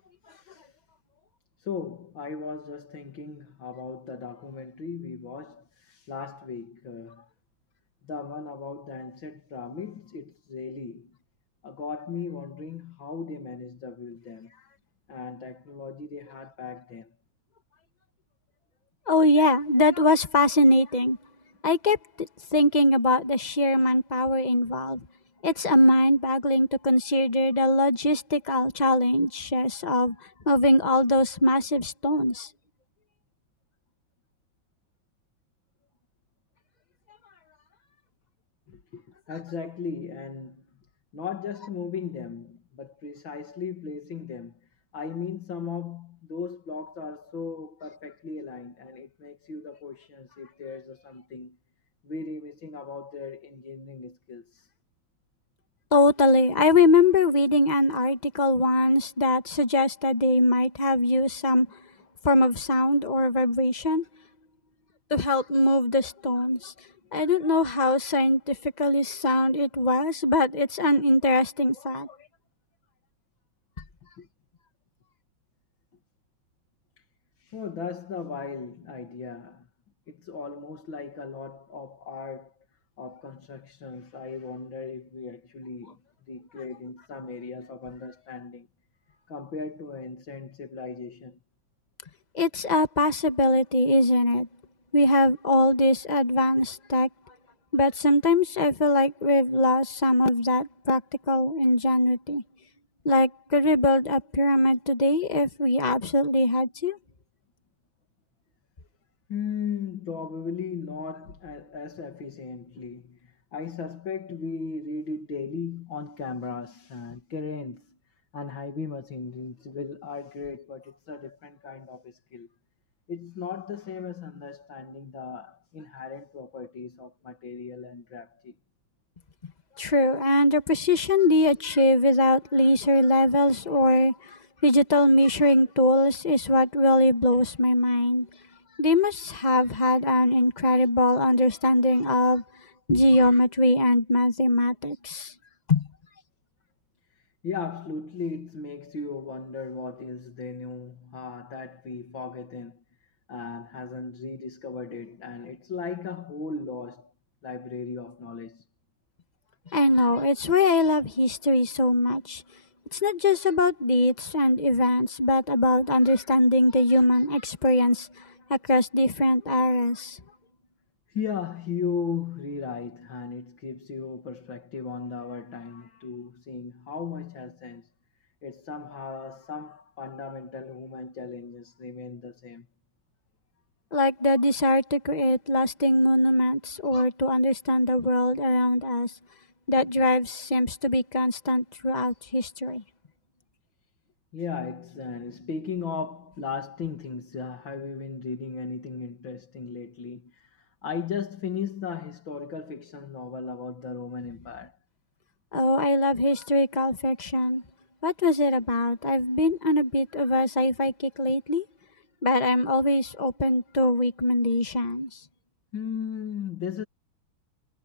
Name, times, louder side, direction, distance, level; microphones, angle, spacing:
voice 1, 0.3-0.7 1.6-7.3 8.0-11.1 11.6-14.5 15.1-17.1 38.7-39.0 39.3-40.7 41.1-44.5 44.9-51.6 52.0-54.7 74.2-74.3 77.0-77.1 77.4-79.7 80.1-82.5 83.0-86.0 86.3-88.7 89.3-91.4 109.3-118.0 118.3-122.5 123.1-128.6 142.9-143.0 147.4-152.8 153.3-157.1 157.4-158.6 167.8-167.9 171.1-177.9 178.4-182.7 194.3-204.8 210.8-210.9 211.3-211.4 215.7-216.8, left 5 dB, 60° left, 2.9 m, -36 dB
voice 2, 19.1-21.2 21.6-25.0 25.4-30.1 30.5-32.5 55.9-61.7 62.2-64.0 65.1-66.7 67.1-72.1 92.3-94.5 94.9-97.1 97.7-101.0 101.3-102.4 103.0-107.0 129.8-134.1 134.6-138.3 138.8-142.4 142.9-145.3 145.7-145.9 159.7-162.4 162.9-168.1 168.5-170.2 183.9-189.1 189.7-192.8 205.5-207.6 208.0-211.6 212.2-215.1, left 1 dB, 25° left, 1.3 m, -22 dB
omnidirectional pair, 2.4 m